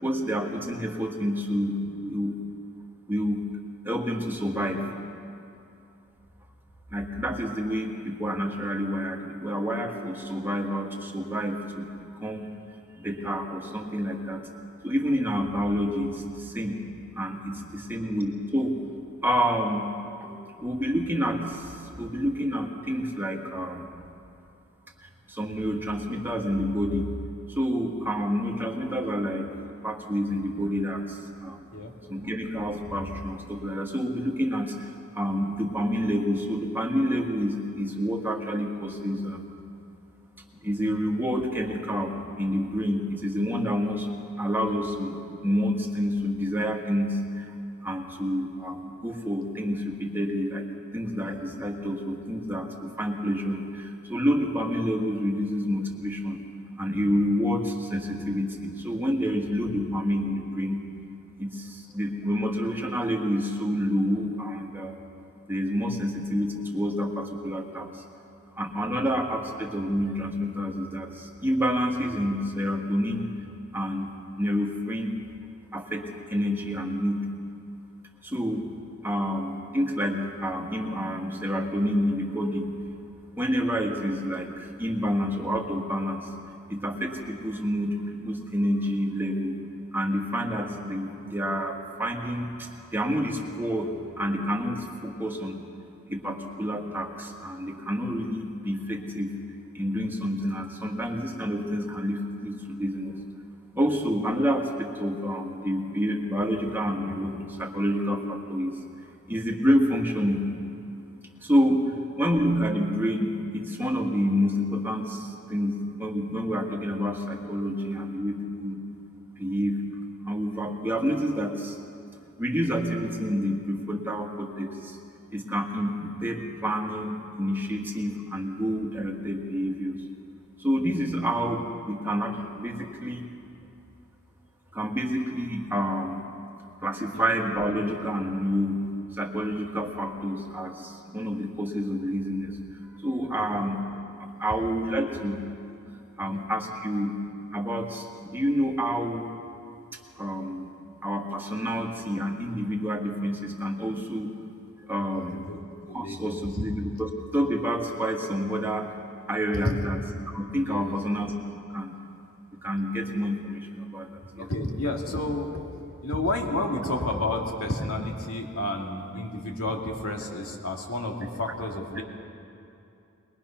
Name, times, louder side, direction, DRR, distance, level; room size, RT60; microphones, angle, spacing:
voice 1, 0.0-2.4 3.1-3.5 3.8-4.9 6.9-12.5 13.0-14.4 14.8-16.8 17.2-18.7 19.2-19.9 20.2-23.9 25.0-27.1 27.5-29.5 29.8-31.6 32.1-39.5 40.5-44.1 44.4-47.5 47.8-50.7 50.9-56.4 56.8-60.8 61.4-65.0 65.5-68.0 68.6-73.3 73.7-75.1 75.7-77.3 78.2-78.7 79.0-82.7 83.4-86.3 86.7-89.6 89.9-93.9 94.2-95.6 96.1-99.4 99.7-103.2 103.7-108.8 109.3-110.5 111.4-111.8 112.2-118.8 119.4-119.8 120.2-121.8 122.4-125.0 125.3-130.0 130.6-133.3 134.7-136.2 136.8-142.6 143.0-143.9 144.2-145.5 146.2-147.2 147.5-149.3 150.2-150.7 151.0-154.3 154.9-155.4 155.9-158.9 159.3-160.0 160.3-161.3 161.7-162.0 162.5-164.5, equal, 10° right, 1 dB, 1.8 m, -28 dB
voice 2, 155.2-155.6 155.9-156.5 160.7-161.0 164.5-165.5 166.0-172.0, left 2 dB, 80° left, 1 dB, 2.6 m, -31 dB
22.0 x 21.5 x 5.9 m, 2.6 s
head